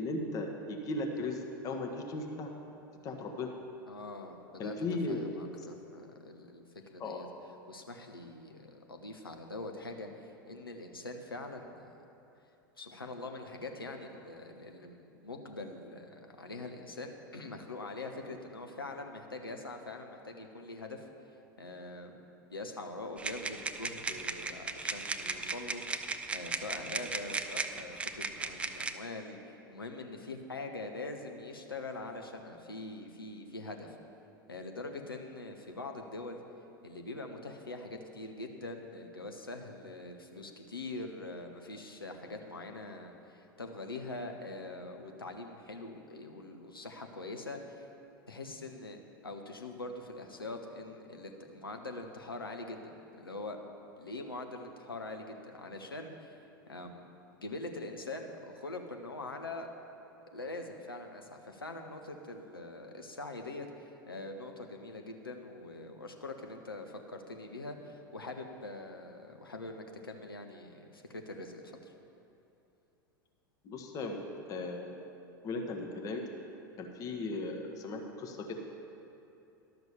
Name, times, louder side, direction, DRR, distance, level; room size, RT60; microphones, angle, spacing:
voice 1, 0.0-2.5 3.0-3.5 4.6-5.2 7.0-7.2 73.6-75.0 75.4-76.3 76.8-78.5, left 2 dB, 30° left, 2 dB, 1.1 m, -37 dB
voice 2, 3.9-4.7 5.1-7.3 7.7-11.9 12.8-21.1 21.6-22.1 22.5-29.4 29.7-34.0 34.5-36.4 36.8-47.9 48.3-49.0 49.2-53.6 54.0-56.3 56.7-57.0 57.3-59.7 60.3-71.9, left 2 dB, 80° left, 3 dB, 0.9 m, -43 dB
sound 1, 23.2-28.9, right 3 dB, 10° right, 0.4 m, -37 dB
12.0 x 6.1 x 7.0 m, 2.9 s
figure-of-eight pair, 85°, 12 cm